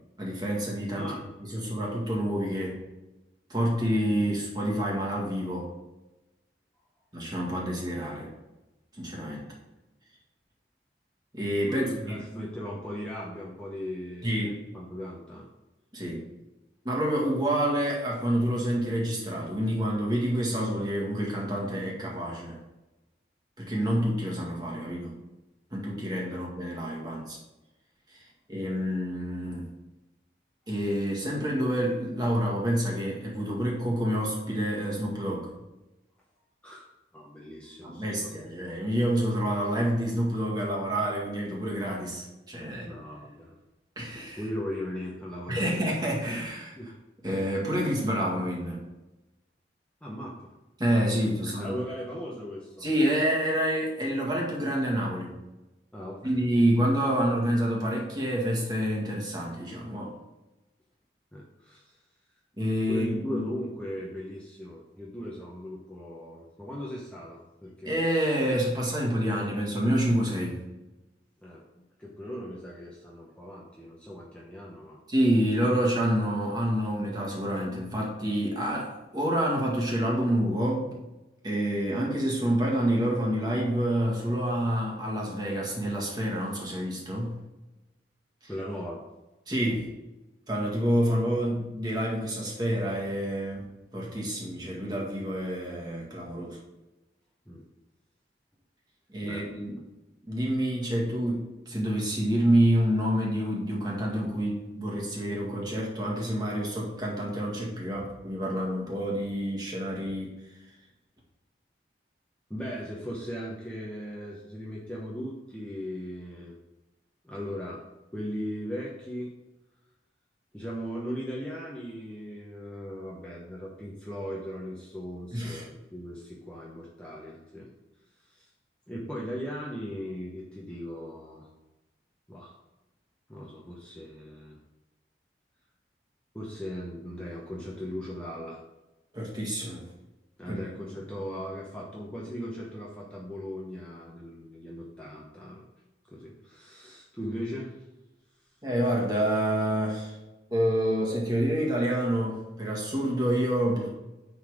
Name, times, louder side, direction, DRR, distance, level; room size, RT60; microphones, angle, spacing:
voice 1, 0.2-1.1 1.5-2.8 3.5-5.7 7.1-8.3 8.9-9.4 11.3-12.2 14.2-14.5 15.9-16.3 16.8-22.6 23.6-25.2 25.7-27.4 28.1-29.7 30.7-35.5 37.8-42.9 44.0-44.5 45.5-46.7 47.2-48.8 50.8-51.8 52.8-55.3 56.2-60.1 62.6-63.4 67.8-70.6 75.1-80.9 81.4-87.4 89.5-89.9 90.5-93.7 93.9-96.6 99.1-99.7 100.3-110.3 125.3-125.6 139.1-139.8 140.5-140.6 148.6-150.2 150.5-153.9, equal, 20° right, -3 dB, 1.8 m, -28 dB
voice 2, 11.7-15.5 26.3-26.4 36.6-36.9 37.1-38.4 42.9-43.5 44.3-45.7 46.8-46.9 50.0-50.5 51.5-52.9 55.9-56.4 61.3-62.0 62.9-67.9 71.4-71.6 72.0-75.0 88.5-89.0 97.5-97.6 99.2-99.5 112.5-116.6 117.2-117.8 118.1-119.3 120.5-127.7 128.3-128.5 128.9-131.5 132.3-132.5 133.3-134.6 136.3-138.6 140.4-145.6 146.1-147.7, equal, 5° left, -5 dB, 1.0 m, -38 dB
9.7 x 4.1 x 5.1 m, 1.0 s
head